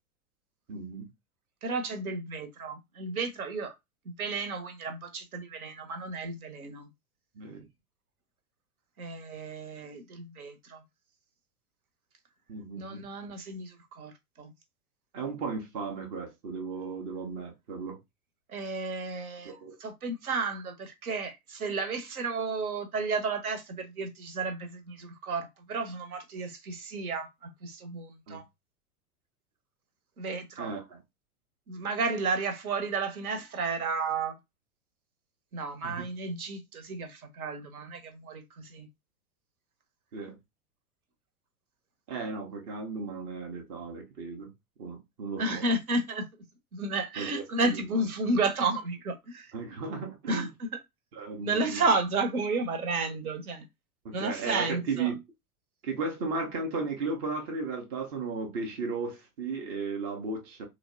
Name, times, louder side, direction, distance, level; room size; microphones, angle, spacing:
voice 1, 0.7-1.1 7.4-7.6 12.5-13.0 15.1-18.0 19.4-19.8 28.3-28.4 30.6-31.0 35.8-36.0 40.1-40.4 42.1-44.5 44.8-45.7 47.2-48.1 49.5-50.5 51.1-51.8 54.0-55.2 55.8-60.7, right 4 dB, 20° right, 0.4 m, -35 dB
voice 2, 1.6-3.7 4.1-6.9 9.0-10.8 12.8-14.1 14.4-14.5 18.5-19.5 19.8-28.4 30.2-30.7 31.7-34.3 35.5-38.9 45.4-46.2 46.7-49.5 50.3-50.7 51.4-53.6 54.1-55.1, right 3 dB, 70° right, 0.8 m, -32 dB
3.1 x 2.0 x 2.4 m
figure-of-eight pair, 95°, 45 cm